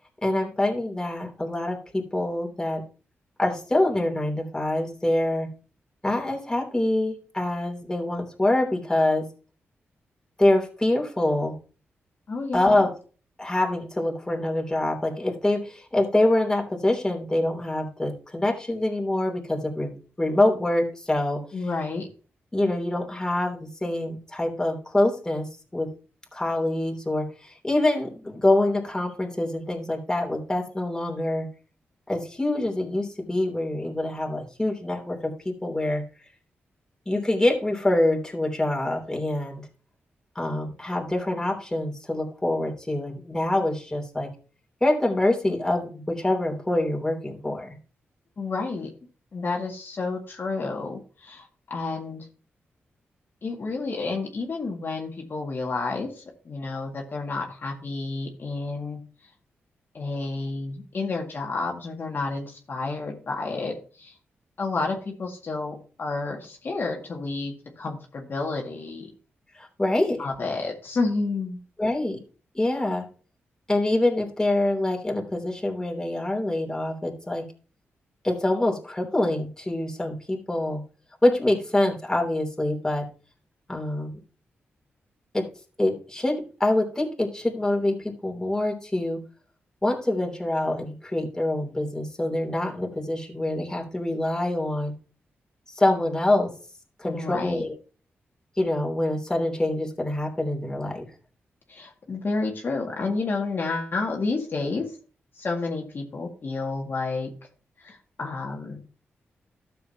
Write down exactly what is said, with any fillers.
And I'm finding that a lot of people that are still in their nine to fives, they're not as happy as they once were because they're fearful Oh, yeah. of having to look for another job. Like if they if they were in that position, they don't have the connections anymore because of re- remote work. So, Right. you know, you don't have the same type of closeness with colleagues or even going to conferences and things like that. Like that's no longer as huge as it used to be where you're able to have a huge network of people where you could get referred to a job and um, have different options to look forward to. And now it's just like you're at the mercy of whichever employer you're working for. Right. That is so true. And it really, and even when people realize, you know, that they're not happy in a in their jobs or they're not inspired by it, a lot of people still are scared to leave the comfortability Right, of it. Mhm. right. Yeah. And even if they're like in a position where they are laid off, it's like it's almost crippling to some people, which makes sense, obviously, but um, it's it should I would think it should motivate people more to want to venture out and create their own business so they're not in a position where they have to rely on someone else Right. controlling, you know, when a sudden change is going to happen in their life. Very true. And you know, now these days, so many people feel like um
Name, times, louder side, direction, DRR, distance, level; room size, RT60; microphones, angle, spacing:
voice 1, 0.2-2.8 3.4-5.5 6.0-9.3 10.4-11.5 12.5-12.9 13.4-21.4 22.5-25.9 26.3-31.5 32.1-36.0 37.1-39.6 40.3-44.3 44.8-47.7 69.5-70.2 71.8-72.2 72.5-73.1 73.7-77.4 78.2-80.8 81.2-83.1 83.7-84.2 85.3-85.5 85.8-89.2 89.8-94.9 95.8-96.5 97.0-97.8 98.6-101.1, left 1 dB, 15° left, 0 dB, 3.1 m, -25 dB
voice 2, 12.3-12.8 21.5-22.1 48.4-48.9 49.3-52.3 53.4-59.0 59.9-64.2 64.6-69.1 70.2-71.6 97.0-97.6 101.7-104.8 105.4-107.3 107.8-108.8, left 3 dB, 55° left, 0 dB, 2.0 m, -30 dB
13.0 x 7.0 x 2.8 m, 0.36 s
cardioid pair, 75°, 4 cm